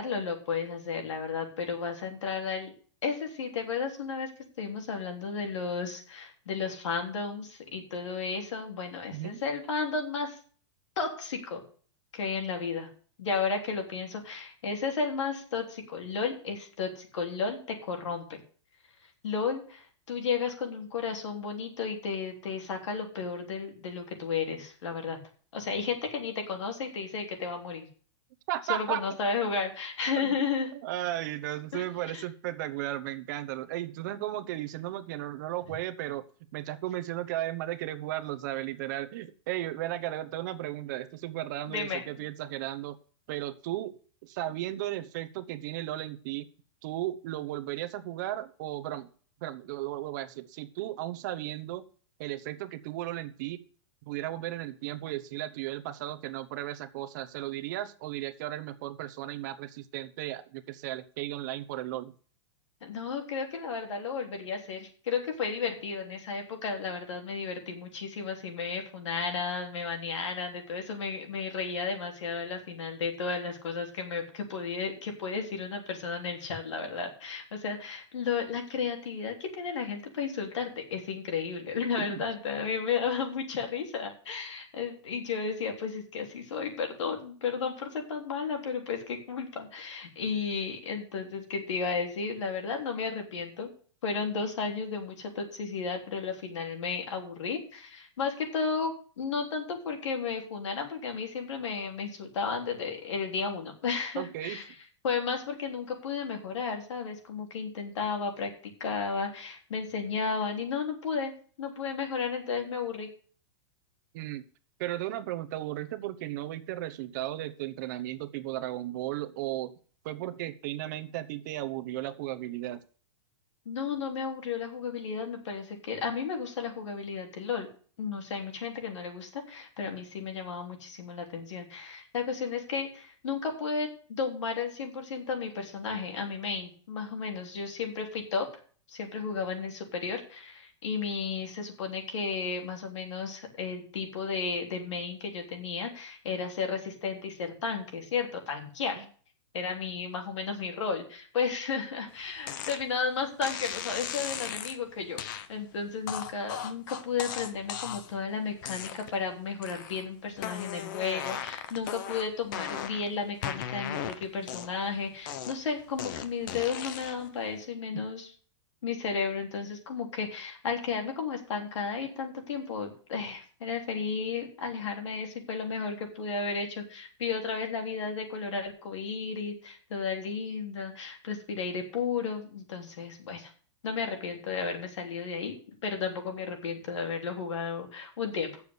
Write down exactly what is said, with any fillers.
Lo, lo puedes hacer, la verdad, pero vas a entrar al... Ese sí, ¿te acuerdas una vez que estuvimos hablando de los, de los fandoms y todo eso? Bueno, ese Ujú. es el fandom más tóxico que hay en la vida. Y ahora que lo pienso, ese es el más tóxico. LOL es tóxico, LOL te corrompe. LOL, tú llegas con un corazón bonito y te, te saca lo peor de, de lo que tú eres, la verdad. O sea, hay gente que ni te conoce y te dice que te va a morir, solo por no saber jugar. Ay, no, eso me parece espectacular, me encanta. Ey, tú estás como que diciéndome que no, no lo juegue, pero me estás convenciendo cada vez más de querer jugarlo, ¿sabes? Literal. Ey, ven acá, te tengo una pregunta. Esto es súper raro y sé que Dime. estoy exagerando, pero tú, sabiendo el efecto que tiene LOL en ti, ¿tú lo volverías a jugar? O, perdón, perdón, lo, lo- lo voy a decir. Si tú, aún sabiendo el efecto que tuvo LOL en ti, pudiera volver en el tiempo y decirle a tu yo del pasado que no pruebe esa cosa, ¿se lo dirías o dirías que ahora es mejor persona y más resistente, a, yo que sé, al skate online por el LOL? No, creo que la verdad lo volvería a hacer. Creo que fue divertido. En esa época, la verdad, me divertí muchísimo. Si me funaran, me banearan, de todo eso, me, me reía demasiado a la final de todas las cosas que me, que podía, que puede decir una persona en el chat, la verdad. O sea, lo- la creatividad que tiene la gente para insultarte es increíble, la verdad. A mí me daba mucha risa. Eh, Y yo decía, pues es que así soy, perdón, perdón por ser tan mala, pero pues qué culpa. Y entonces, ¿qué te iba a decir? La verdad, no me arrepiento. Fueron dos años de mucha toxicidad, pero al final me aburrí. Más que todo, no tanto porque me funaran, porque a mí siempre me, me insultaban desde el día uno. Ok, Fue más porque nunca pude mejorar, ¿sabes? Como que intentaba, practicaba, me enseñaban y no, no pude, no pude mejorar, entonces me aburrí. mm, pero tengo una pregunta, ¿aburriste porque no viste resultados de tu entrenamiento tipo Dragon Ball o fue porque genuinamente a ti te aburrió la jugabilidad? No, no me aburrió la jugabilidad, me parece que a mí me gusta la jugabilidad de LOL. No sé, hay mucha gente que no le gusta, pero a mí sí me llamaba muchísimo la atención. La cuestión es que nunca pude domar al cien por ciento a mi personaje, a mi main, más o menos. Yo siempre fui top, siempre jugaba en el superior y mi, se supone que más o menos el tipo de, de main que yo tenía era ser resistente y ser tanque, ¿cierto? Tanquear. Era mi, más o menos mi rol. Pues terminaban más tanque los A D C del enemigo que yo. Entonces nunca, nunca pude aprenderme como toda la mecánica para mejorar bien un personaje en el juego. Nunca pude tomar bien la mecánica de mi propio personaje. No sé, como que mis dedos no me daban para eso y menos mi cerebro. Entonces como que al quedarme como estancada ahí tanto tiempo, eh, preferí alejarme de eso y fue lo mejor que pude haber hecho. Vi otra vez la vida de color arcoíris, toda linda, respiré aire puro. Entonces, bueno, no me arrepiento de haberme salido de ahí, pero tampoco me arrepiento de haberlo jugado un tiempo.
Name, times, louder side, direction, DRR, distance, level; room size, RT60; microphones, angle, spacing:
voice 1, 0.0-2.7 3.0-4.3 4.6-10.4 11.0-11.6 12.1-12.9 13.2-18.4 19.2-25.2 25.5-27.9 28.7-30.7 31.7-31.8 32.1-32.2 41.7-42.0 62.8-93.7 94.0-104.7 105.0-111.3 111.6-113.1 123.7-127.7 128.0-138.5 138.9-149.0 149.5-168.3 168.8-183.5 183.8-185.5 185.8-188.6, left 5 dB, 85° left, 3 dB, 3.4 m, -33 dB
voice 2, 9.1-9.4 28.5-29.0 30.2-30.3 30.8-36.2 36.5-43.0 43.3-43.9 44.2-46.5 46.8-49.1 49.4-51.9 52.2-53.6 54.1-62.1 82.0-82.2 104.2-104.6 114.1-114.4 114.8-119.7 120.0-122.8 149.0-149.1 167.9-168.0, right 14 dB, 40° right, 11 dB, 0.8 m, -35 dB
sound 1, 152.5-152.8 153.4-154.8 155.2-155.5 156.1-158.2 158.6-159.2 159.6-160.0 160.4-163.1 163.4-164.9 165.3-167.3, left 9 dB, 45° left, 1.0 m, -37 dB
8.5 x 7.1 x 8.0 m, 0.43 s
supercardioid pair, 170°, 15 cm